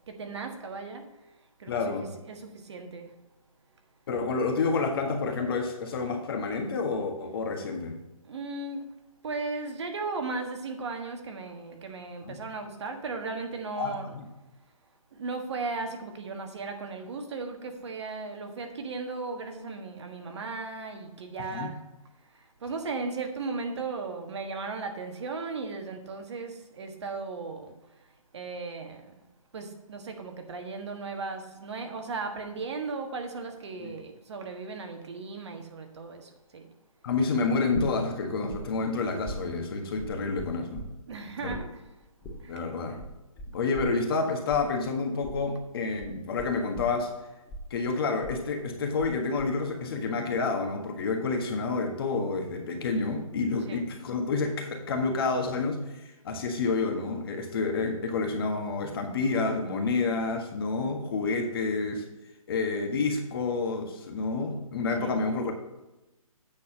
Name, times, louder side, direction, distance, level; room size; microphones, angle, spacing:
voice 1, 0.1-1.9 2.2-3.1 8.2-8.9 9.2-14.2 15.1-21.8 22.2-28.0 28.3-29.3 29.5-36.7 41.1-41.9 42.4-42.7 53.6-53.9 65.0-65.2, right 4 dB, 50° right, 1.4 m, -36 dB
voice 2, 1.7-2.1 4.1-8.0 12.2-12.4 13.8-14.2 21.5-21.7 33.8-33.9 37.0-40.8 41.4-41.5 42.5-43.0 43.5-47.1 47.7-55.8 56.2-62.1 62.5-65.5, left 4 dB, 40° left, 1.6 m, -29 dB
sound 1, 37.7-38.6 38.9-41.2 41.5-49.1 49.4-49.9, equal, 15° left, 1.8 m, -41 dB
8.8 x 4.2 x 7.0 m
hypercardioid pair, 155°, 18 cm